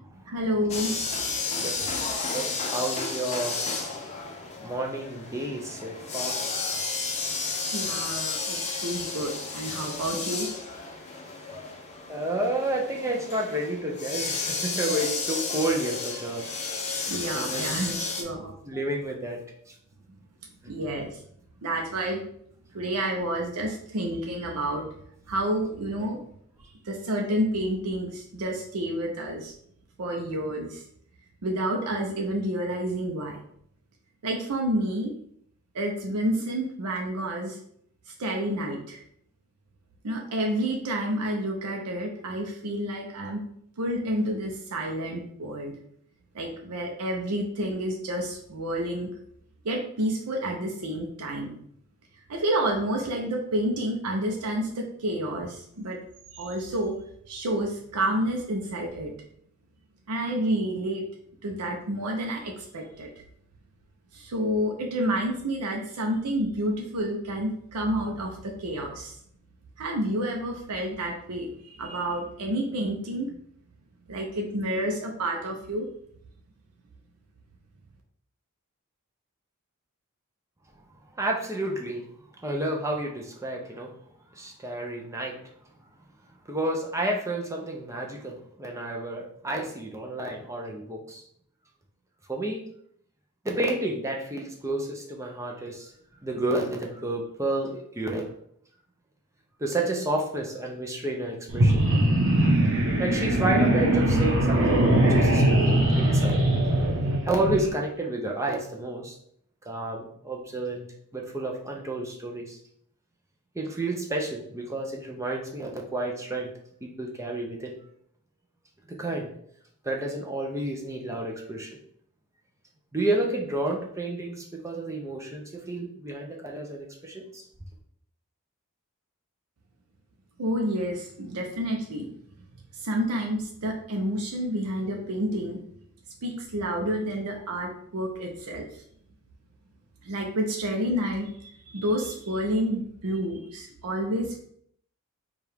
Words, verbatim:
Hello. So, how's your morning day so far? Yeah, it's been good. And how about you? Uh, I think it's not ready to judge. It's too cold here, so Yeah, I'm yeah, just sure. living with that. Yes, that's why today I was just thinking about how, you know, the certain paintings just stay with us for years without us even realizing why. Like for me, it's Vincent van Gogh's Starry Night. You know, every time I look at it, I feel like I'm pulled into this silent world, like where everything is just swirling yet peaceful at the same time. I feel almost like the painting understands the chaos but also shows calmness inside it. And I relate to that more than I expected. So it reminds me that something beautiful can come out of the chaos. Have you ever felt that way about any painting? Like it mirrors a part of you? Absolutely. I love how you describe, you know, Starry Night. Because I have felt something magical whenever I see it online or in books. For me, the painting that feels closest to my heart is The Girl with the Purple Earring. There's such a softness and mystery in her expression. Like she's right on the edge of saying something and chooses to keep it inside. I've always connected with her eyes the most. Calm, observant, but full of untold stories. It feels special because it reminds me of the quiet strength people carry within. The kind that doesn't always need loud expression. Do you ever get drawn to paintings because of the emotions you feel behind the colors and expressions? Oh, yes, definitely. Sometimes the emotion behind a painting speaks louder than the artwork itself. Like with Starry Night, those swirling blues always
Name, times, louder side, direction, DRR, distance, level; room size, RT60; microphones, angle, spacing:
voice 1, 0.3-1.1 7.7-10.5 17.1-18.5 20.7-21.2 21.6-22.2 22.7-24.8 25.3-26.2 26.8-29.5 30.0-30.8 31.4-33.4 34.2-35.1 35.7-37.6 38.2-39.0 40.0-43.4 43.8-45.8 46.3-49.1 49.6-51.5 52.3-56.0 56.3-57.0 57.3-59.1 60.1-61.0 61.4-63.1 64.1-69.1 69.8-73.4 74.1-75.9 130.4-132.1 132.8-135.6 136.2-138.7 140.0-144.4, right 1 dB, 90° right, 1 dB, 0.6 m, -29 dB
sound 1, 0.7-18.2, left 4 dB, 30° left, 0.6 m, -32 dB
voice 2, 1.6-2.0 2.3-3.9 4.2-4.3 4.6-6.7 12.1-16.6 16.9-17.7 18.7-19.4 26.0-26.1 81.2-82.1 82.4-83.9 84.3-85.4 86.5-91.2 92.3-92.7 93.4-95.9 96.2-98.3 99.6-101.8 103.0-106.4 107.2-109.1 109.7-110.9 111.1-112.6 113.6-116.5 116.8-117.7 118.9-119.3 119.8-121.7 122.9-127.4, right 1 dB, 15° right, 0 dB, 0.5 m, -30 dB
sound 2, 101.5-107.7, right 1 dB, 60° right, 1.0 m, -21 dB
4.5 x 2.4 x 3.4 m, 0.67 s
head